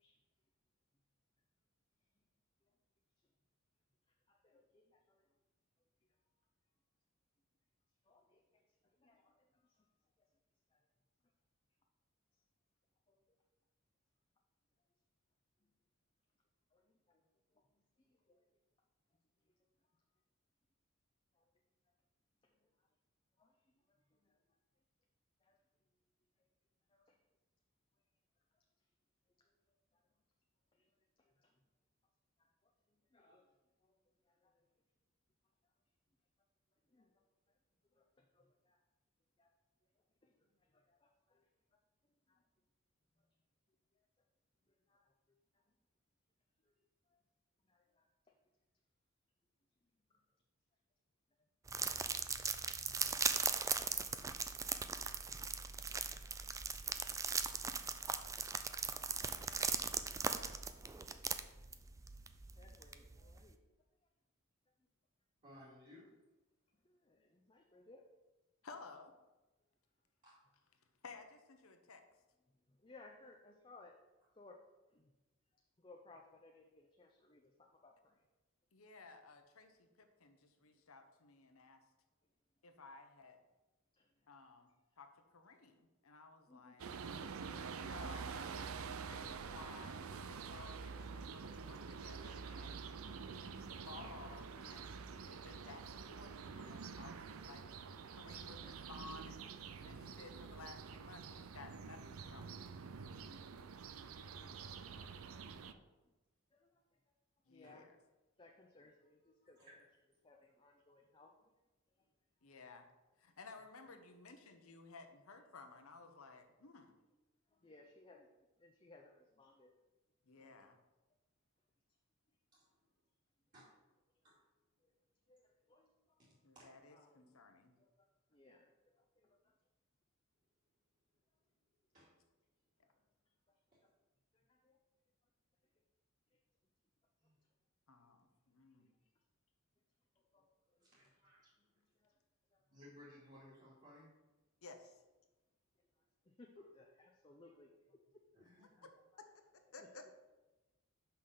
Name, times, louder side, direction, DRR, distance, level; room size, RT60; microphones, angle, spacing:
voice 1, 4.3-5.2 8.1-8.4 9.0-9.5 9.8-9.9 10.7-10.8 13.1-13.2 16.7-17.2 17.5-17.6 18.1-18.4 21.4-21.5 23.4-23.5 24.1-24.4 25.4-25.6 26.9-27.2 30.8-30.9 31.4-31.5 32.6-32.7 33.1-33.5 33.8-34.0 34.3-34.7 36.9-37.1 38.0-38.8 39.4-39.5 40.2-40.3 40.7-41.4 42.3-42.4 44.9-45.1 47.1-47.2 47.7-48.0 62.5-63.6 66.8-68.0 72.7-73.9 74.4-74.6 74.9-75.1 75.8-78.2 81.6-81.7 83.9-84.1 86.5-86.9 97.6-97.7 98.3-98.4 99.7-100.0 103.4-103.5 104.1-105.2 105.7-105.9 106.5-106.8 107.5-107.9 108.4-109.7 110.2-111.3 117.5-118.3 118.6-119.7 120.4-120.6 124.8-124.9 125.3-126.2 126.9-127.4 127.8-128.1 128.3-129.4 134.3-134.8 140.3-140.5 142.0-142.1 146.3-148.2 150.1-150.2, left 3 dB, 25° left, 1 dB, 0.6 m, -63 dB
sound 1, 51.7-63.4, right 5 dB, 15° right, 0.3 m, -39 dB
voice 2, 65.4-66.1 70.2-70.4 102.4-102.5 107.6-107.7 109.4-109.9 120.3-120.5 122.5-122.7 123.5-123.7 124.2-124.4 126.2-126.7 131.9-132.1 133.7-133.8 137.2-137.3 140.8-141.5 142.7-144.1 146.5-146.6 148.3-148.9, left 1 dB, 40° right, -8 dB, 2.5 m, -61 dB
voice 3, 68.6-69.1 71.0-72.0 78.7-81.8 82.6-83.4 84.3-84.7 85.0-86.9 87.8-92.8 93.4-94.9 95.3-97.6 98.1-99.4 99.8-102.6 107.5-108.0 112.4-112.9 113.2-116.9 120.3-120.8 126.4-127.8 137.9-138.9 144.6-145.0 149.2-150.1, left 4 dB, 85° left, 6 dB, 1.0 m, -56 dB
sound 2, 86.8-105.7, right 5 dB, 85° right, 0.5 m, -48 dB
5.8 x 5.7 x 6.7 m, 1.1 s
head